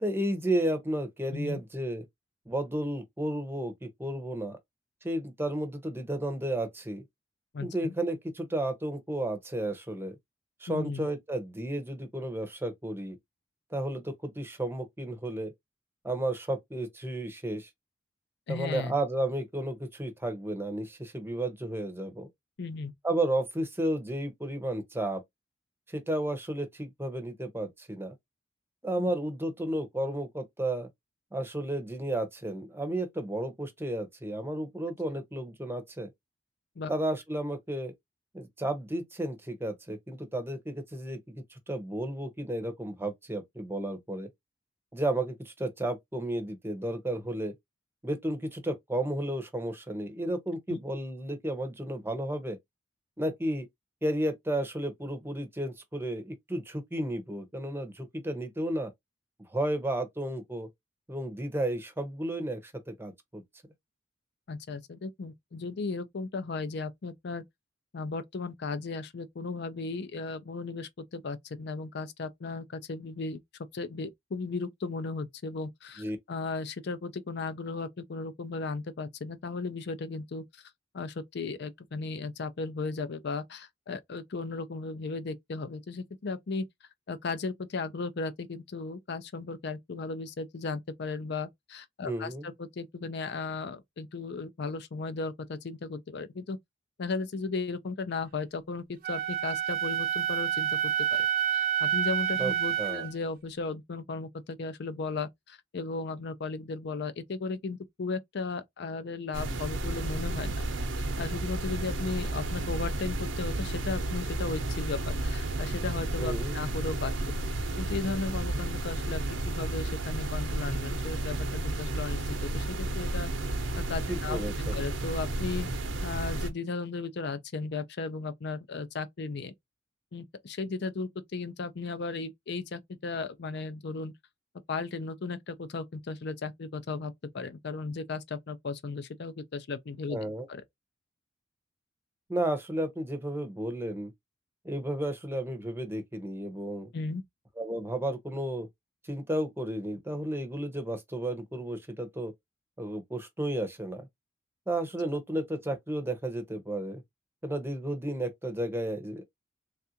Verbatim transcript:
তা এই যে আপনার হুম, ক্যারিয়ার যে বদল করব কি করব না, সেই তার মধ্যে তো দ্বিধাদ্বন্দ্বে আছি। কিন্তু আচ্ছা। এখানে কিছুটা আতঙ্ক আছে আসলে। হুম, সঞ্চয়টা দিয়ে যদি কোনো ব্যবসা করি, তাহলে তো ক্ষতির সম্মুখীন হলে আমার সবকিছুই শেষ। তার মানে হ্যাঁ। আর আমি কোনো কিছুই থাকবে না। নিঃশেষে বিভাজ্য হয়ে যাব। হুম, হুম। আবার অফিসেও যেই পরিমাণ চাপ, সেটাও আসলে ঠিকভাবে নিতে পারছি না। আমার ঊর্ধ্বতন কর্মকর্তা আসলে যিনি আছেন, আমি একটা বড় পোস্টে আছি। আমার উপরেও তো আচ্ছা। অনেক লোকজন আছে। বাহ! তারা আসলে আমাকে এ চাপ দিচ্ছেন ঠিক আছে। কিন্তু তাদেরকে কাছে যে কিছুটা বলবো কিনা এরকম ভাবছি আপনি বলার পরে। যে আমাকে কিছুটা চাপ কমিয়ে দিতে, দরকার হলে বেতন কিছুটা কম হলেও সমস্যা নেই। এরকম কি বললে কি আমার জন্য ভালো হবে? নাকি ক্যারিয়ারটা আসলে পুরোপুরি চেঞ্জ করে একটু ঝুঁকি নিবো? কেননা ঝুঁকিটা নিতেও না ভয় বা আতঙ্ক এবং দ্বিধা এই সবগুলোই না একসাথে কাজ করছে। আচ্ছা, আচ্ছা। দেখুন, যদি এরকমটা হয় যে আপনি আপনার আ বর্তমান কাজে আসলে কোনোভাবেই আ মনোনিবেশ করতে পারছেন না এবং কাজটা আপনার কাছে বিবে সবচেয়ে বে খুবই বিরক্ত মনে হচ্ছে এবং জি, আ সেটার প্রতি কোনো আগ্রহ আপনি কোনরকমভাবে আনতে পারছেন না, তাহলে বিষয়টা কিন্তু আ সত্যিই একটুখানি আ চাপের হয়ে যাবে বা আ একটু অন্যরকমভাবে ভেবে দেখতে হবে। তো সেক্ষেত্রে আপনি আ কাজের প্রতি আগ্রহ ফেরাতে কিন্তু কাজ সম্পর্কে আরেকটু ভালো বিস্তারিত জানতে পারেন বা আ হুম, কাজটার প্রতি একটুখানি আ একটু ভালো সময় দেওয়ার কথা চিন্তা করতে পারেন। কিন্তু দেখা যাচ্ছে যদি এরকমটা না হয় তখনও কিন্তু আপনি কাজটা পরিবর্তন করারও চিন্তা করতে পারেন। আপনি যেমনটা আসলে আচ্ছা, বলছিলেন যে অফিসের ঊর্ধ্বতন কর্মকর্তাকে আসলে বলা এবং আপনার কলিগদের বলা, এতে করে কিন্তু খুব একটা আর লাভ হবে বলে মনে হয় না। আর শুধুমাত্র যদি আপনি আপনাকে ওভারটাইম করতে হতো সেটা আপনি সেটা ঐচ্ছিক ব্যাপার। আর সেটা হয়তোবা আপনি হুম, না করেও পারতেন। কিন্তু এই ধরনের কর্মকাণ্ড তো আসলে আপনি কিভাবে সেখানে কন্ট্রোল আনবেন? সে ব্যাপারটা কিন্তু আসলে অনিশ্চিত। তো সেক্ষেত্রে এটা আ কাজে ঠিক নাও দিতে বলেছেন। পারে। তো আপনি আ যে দ্বিধাদ্বন্দ্বের ভিতরে আছেন ব্যবসা এবং আপনার আ চাকরি নিয়ে, উম তা সেই দ্বিধা দূর করতে কিন্তু আপনি আবার এই, এই চাকরিটা মানে ধরুন আ পাল্টে নতুন একটা কোথাও কিন্তু আসলে চাকরির কথাও ভাবতে পারেন। কারণ যে কাজটা আপনার পছন্দ সেটাও কিন্তু আসলে আপনি ভেবে হ্যাঁ। দেখতে পারেন। না আসলে আপনি যেভাবে বললেন, এইভাবে আসলে আমি ভেবে দেখিনি এবং হুম, ভাবা ভাবার কোনো চিন্তাও করিনি। তাহলে এগুলো যে বাস্তবায়ন করব সেটা তো আ প্রশ্নই আসে না। তা আসলে নতুন একটা চাকরিও দেখা যেতে পারে। কেননা দীর্ঘদিন একটা জায়গায়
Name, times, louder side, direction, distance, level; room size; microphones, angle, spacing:
voice 1, 0.0-2.0 2.5-4.6 5.0-7.0 7.6-10.2 10.6-13.2 13.7-15.5 16.0-17.7 18.5-22.3 23.0-25.2 25.9-28.1 28.8-30.9 31.3-36.1 36.9-37.9 38.3-44.3 44.9-47.5 48.0-52.6 53.2-53.7 54.0-58.9 59.4-60.7 61.1-63.4 76.0-76.2 92.0-92.5 102.4-103.0 116.2-116.6 124.1-124.8 140.1-140.5 142.3-144.1 144.6-146.9 147.6-148.7 149.0-152.3 152.8-154.1 154.7-157.0 157.4-159.3, right 1 dB, 10° right, 0.7 m, -33 dB
voice 2, 7.5-7.9 10.7-11.1 18.5-18.9 22.6-22.9 29.0-29.1 36.8-36.9 50.7-50.8 64.5-67.4 67.9-73.4 73.7-80.6 80.9-86.7 87.1-96.6 97.0-101.3 101.5-110.6 111.2-117.1 117.8-123.3 123.7-125.7 126.0-129.5 130.1-134.1 134.7-140.2 140.5-140.6 146.9-147.2, left 4 dB, 60° left, 0.5 m, -36 dB
Wind instrument woodwind instrument, 99.0-103.1, right 9 dB, 50° right, 0.5 m, -28 dB
sound 1, 109.3-126.5, right 1 dB, 85° right, 0.8 m, -32 dB
3.3 x 2.4 x 2.8 m
head